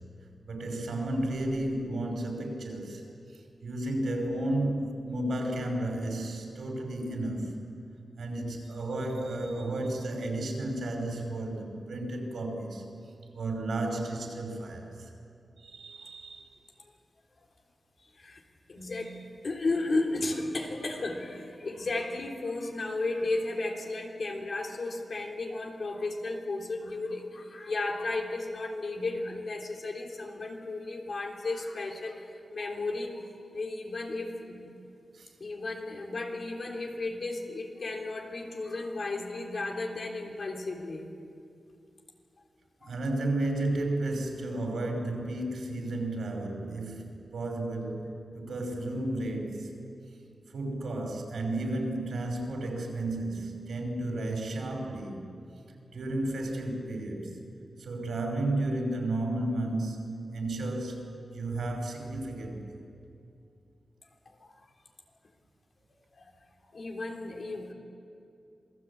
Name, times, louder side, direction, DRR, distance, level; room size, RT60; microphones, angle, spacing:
voice 1, 0.4-3.0 3.3-7.6 8.2-12.9 13.3-15.1 15.6-16.5 35.1-35.3 42.9-49.8 50.5-55.2 55.9-57.3 57.8-61.0 61.3-62.8, right 1 dB, 85° right, 2 dB, 5.4 m, -33 dB
voice 2, 18.7-19.2 19.4-34.7 35.4-41.1 42.8-42.9 64.2-64.6 66.1-66.3 66.7-67.7, left 2 dB, 55° left, 1 dB, 3.3 m, -34 dB
27.0 x 19.0 x 8.5 m, 2.5 s
wide cardioid pair, 115°, 0 cm